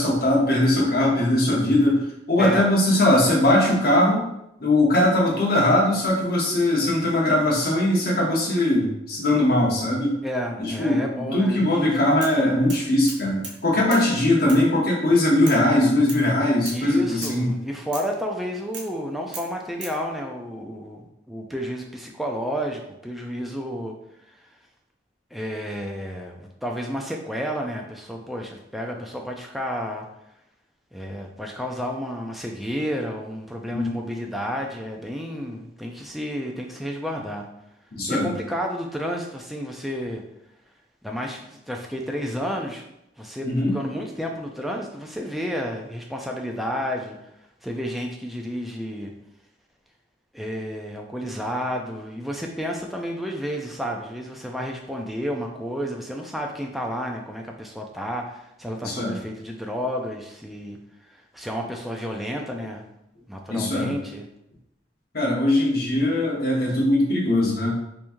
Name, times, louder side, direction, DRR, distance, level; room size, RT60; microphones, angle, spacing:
voice 1, 0.0-4.2 4.6-10.2 10.6-17.5 33.7-33.9 37.9-38.3 43.4-43.7 58.8-59.2 63.5-63.9 65.1-67.8, left 1 dB, 50° left, -3 dB, 0.9 m, -20 dB
voice 2, 2.4-2.7 10.2-11.9 16.7-23.9 24.3-24.4 25.3-30.1 30.9-37.5 38.1-40.2 41.0-42.8 43.2-47.3 47.6-49.1 50.3-62.8 63.3-64.3, equal, ahead, 1 dB, 0.3 m, -31 dB
sound 1, 12.2-12.4 12.7-13.6 13.9-14.1 14.5-14.7 15.4-15.7 16.1-16.3 16.7-16.8 17.2-17.4 17.9-18.1 18.7-18.9 19.3-20.0, right 4 dB, 70° right, 0.7 m, -37 dB
3.5 x 3.0 x 2.6 m, 0.82 s
head